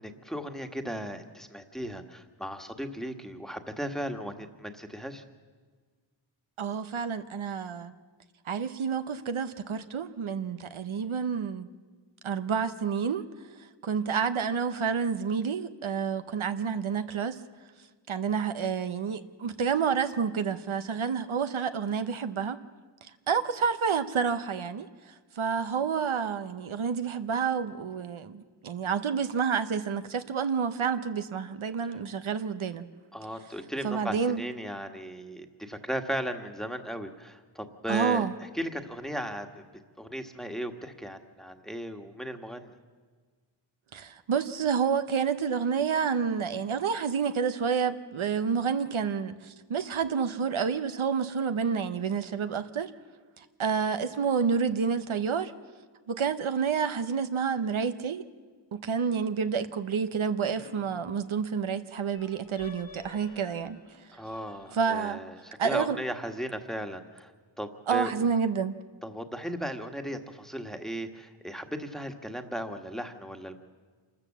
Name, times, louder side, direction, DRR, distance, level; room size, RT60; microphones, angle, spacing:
voice 1, 0.0-5.2 33.1-39.6 40.0-42.7 64.1-67.3 67.6-68.1 69.0-73.6, equal, ahead, 5 dB, 1.5 m, -36 dB
voice 2, 6.6-7.9 8.5-11.7 12.2-13.2 13.8-17.4 18.1-22.6 23.3-24.9 25.4-32.8 33.8-34.4 37.9-38.3 43.9-52.9 53.4-55.5 56.1-58.2 58.7-63.8 64.7-65.2 65.6-66.0 67.9-68.8, right 6 dB, 85° right, 10 dB, 0.9 m, -29 dB
sound 1, 60.5-61.6 62.1-65.5, left 4 dB, 75° left, 1.8 m, -51 dB
27.0 x 14.0 x 7.4 m, 1.5 s
wide cardioid pair, 75°, 47 cm